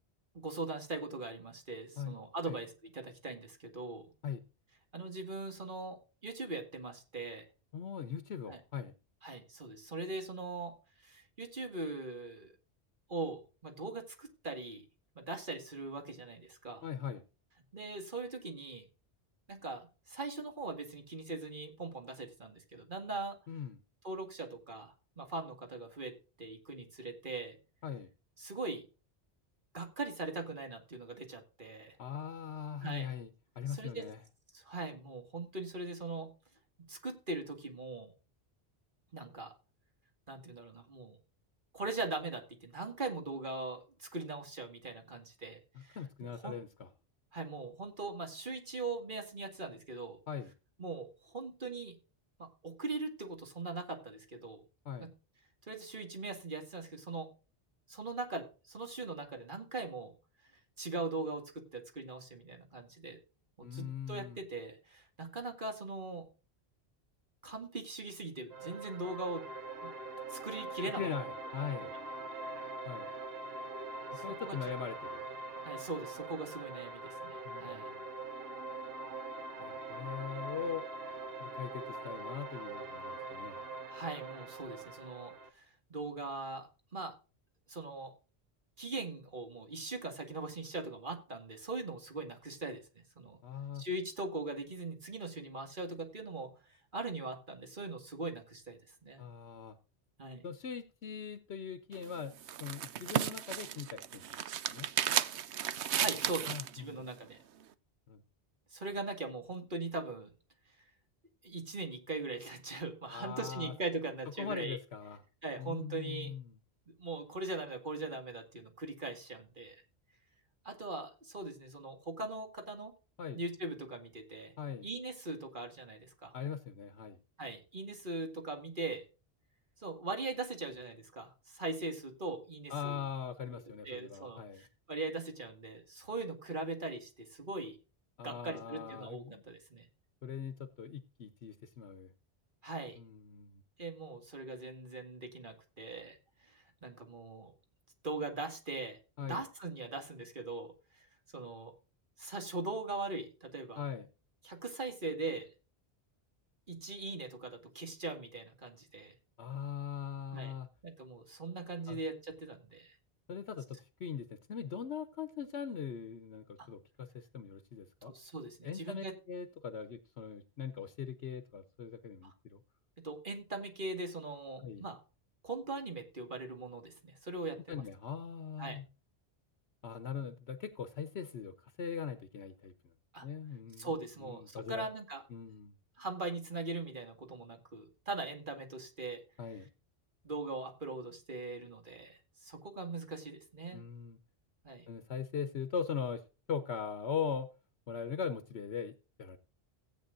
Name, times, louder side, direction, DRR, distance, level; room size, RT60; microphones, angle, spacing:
voice 1, 0.3-4.1 4.9-7.5 8.5-8.6 9.2-10.7 11.0-12.5 13.1-14.8 15.2-16.8 17.7-18.9 19.5-23.4 24.0-27.6 28.4-28.9 29.7-32.0 32.8-33.1 33.7-34.0 34.5-36.3 36.9-38.1 39.1-39.5 40.3-41.2 41.7-46.0 46.4-46.5 47.3-50.2 50.8-52.0 52.4-54.6 55.0-55.1 55.7-57.3 57.9-60.1 60.8-63.2 63.6-66.3 67.4-69.5 69.8-69.9 70.3-71.1 74.1-74.6 75.6-77.9 83.9-86.7 86.9-87.1 87.7-88.1 88.8-92.8 93.2-93.4 93.7-96.5 96.9-99.3 100.2-100.5 105.9-107.4 108.7-110.3 111.4-114.8 115.4-116.3 116.9-119.8 120.6-122.9 123.3-124.5 124.8-126.4 127.4-129.0 129.8-133.0 133.5-137.8 138.2-139.9 142.6-143.0 143.8-147.5 148.0-151.1 151.3-151.7 152.2-153.8 154.4-155.5 156.7-159.1 160.3-160.5 160.8-163.0 166.6-166.7 168.0-169.1 172.2-172.3 173.0-175.0 175.4-177.8 178.6-178.8 183.1-183.3 183.8-185.2 186.0-189.2 190.2-193.8 194.6-194.9, right 3 dB, 50° right, 4 dB, 2.2 m, -41 dB
voice 2, 7.7-8.9 16.8-17.2 23.5-23.8 27.8-28.1 32.0-33.3 33.6-34.2 45.7-46.9 50.3-50.5 54.8-55.1 63.6-64.4 70.8-72.0 72.8-73.1 74.2-75.3 77.4-78.0 79.6-80.9 81.4-83.6 93.4-93.9 99.2-99.8 100.4-102.3 102.6-104.2 104.7-104.9 106.5-107.1 108.1-108.2 113.1-113.7 114.4-115.2 115.6-116.5 123.2-123.4 124.6-124.9 126.3-127.2 132.7-134.6 138.2-139.4 140.2-142.1 143.0-143.6 149.2-149.4 153.8-154.1 159.4-160.7 161.9-162.0 163.3-168.1 168.6-172.6 174.6-174.8 177.7-178.8 179.8-182.7 183.2-183.9 184.2-184.8 185.3-185.8 189.4-189.7 193.7-194.2 194.9-196.2 196.5-197.5 197.9-198.9 199.2-199.4, left 7 dB, 80° left, 11 dB, 1.1 m, -41 dB
sound 1, 68.5-85.5, right 2 dB, 65° right, 1.3 m, -43 dB
sound 2, 101.9-106.7, right 9 dB, 90° right, 1.0 m, -34 dB
17.0 x 8.7 x 2.5 m, 0.33 s
omnidirectional pair, 1.1 m